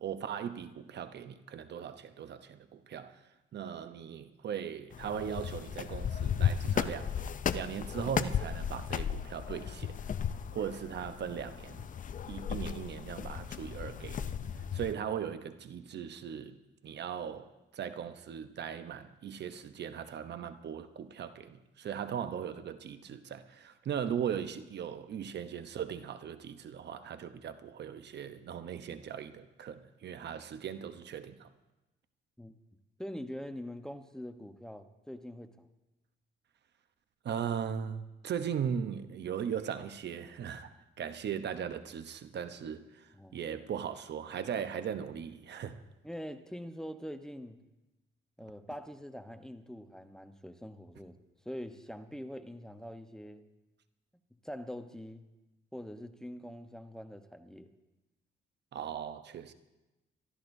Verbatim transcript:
我发一笔股票给你，可能多少钱多少钱的股票，那你会他会要求你在公司待至少两年，两年之后你才能把这些股票兑现，或者是他分两年，一一年一年这样把它除以二给你，所以他会有一个机制是你要在公司待满一些时间，他才会慢慢拨股票给你，所以他通常都会有这个机制在。那如果有一些有预先先设定好这个机制的话，它就比较不会有一些那种内线交易的可能，因为它的时间都是确定好。嗯，所以你觉得你们公司的股票最近会涨？嗯，最近有有涨一些，感谢大家的支持，但是也不好说，还在还在努力。因为听说最近，呃，巴基斯坦和印度还蛮水深火热，所以想必会影响到一些战斗机或者是军工相关的产业。哦，确实。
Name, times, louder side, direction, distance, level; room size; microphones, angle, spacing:
voice 1, 0.0-3.2 3.5-7.2 7.5-10.0 10.5-11.8 12.3-14.4 14.7-16.6 16.8-17.5 17.7-31.5 37.2-45.8 58.7-59.5, right 8 dB, 60° right, 0.9 m, -38 dB
sound 1, 4.9-14.9, left 8 dB, 40° left, 0.5 m, -35 dB
voice 2, 33.0-35.7 43.1-43.4 46.0-47.6 48.4-51.2 51.4-53.4 54.4-55.3 55.7-57.7, equal, 5° left, 1.0 m, -44 dB
24.0 x 13.5 x 2.7 m
cardioid pair, 90°, 20 cm